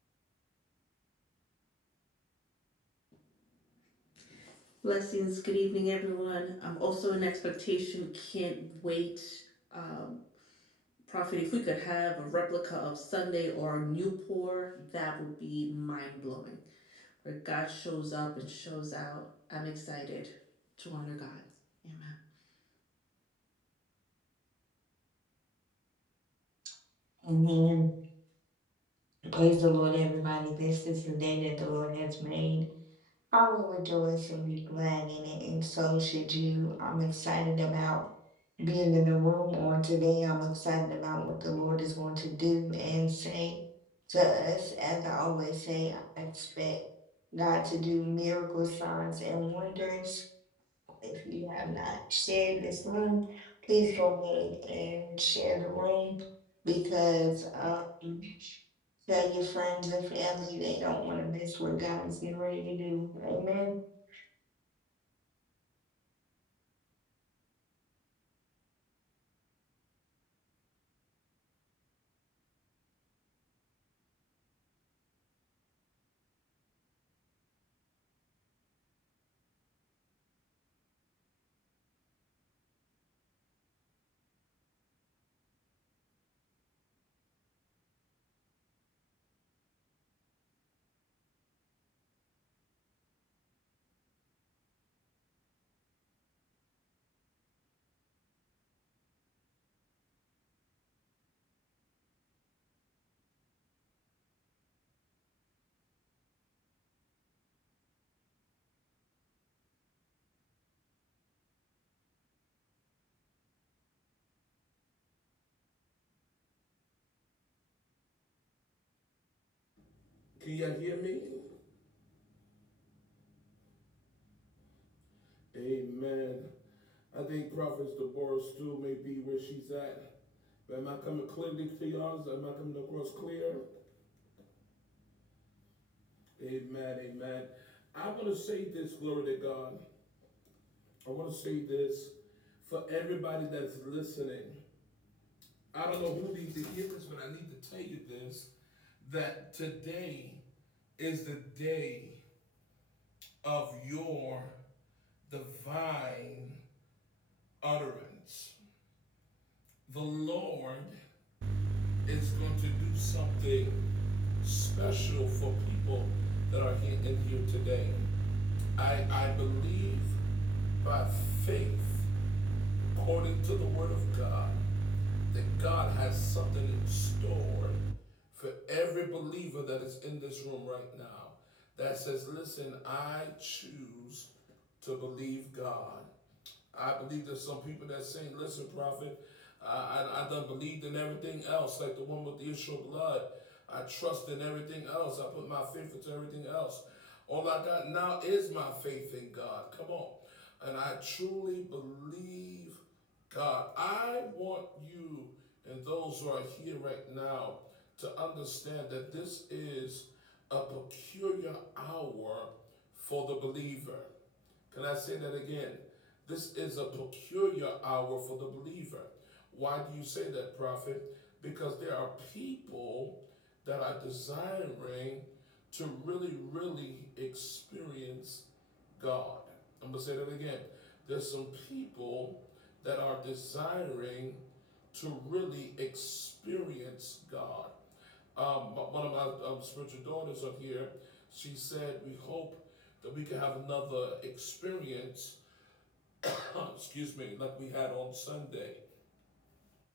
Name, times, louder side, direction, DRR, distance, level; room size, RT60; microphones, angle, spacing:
voice 1, 4.2-4.6 4.8-9.4 9.7-10.5 11.1-20.4 20.8-21.4 21.8-22.1, equal, 30° left, 0 dB, 0.5 m, -36 dB
voice 2, 27.2-27.9 29.2-32.6 33.3-38.1 38.6-43.6 44.1-46.8 47.3-50.2 51.0-56.1 56.6-58.6 59.1-63.8 64.1-64.2, left 1 dB, 45° right, -1 dB, 1.2 m, -31 dB
voice 3, 120.3-121.6 124.6-124.7 125.1-130.1 130.4-133.6 136.4-139.9 140.8-144.6 145.4-150.4 151.0-152.3 153.2-154.6 155.3-156.6 157.6-158.7 159.9-161.1 162.1-163.8 164.4-168.1 168.6-170.2 170.8-172.1 172.5-174.7 175.0-177.8 178.1-184.4 184.8-186.1 186.5-202.8 203.3-214.1 214.5-245.8 246.2-249.0, left 2 dB, 90° left, -3 dB, 1.7 m, -39 dB
sound 1, 161.4-177.9, right 3 dB, 85° right, 0.3 m, -32 dB
4.7 x 3.3 x 3.2 m, 0.69 s
head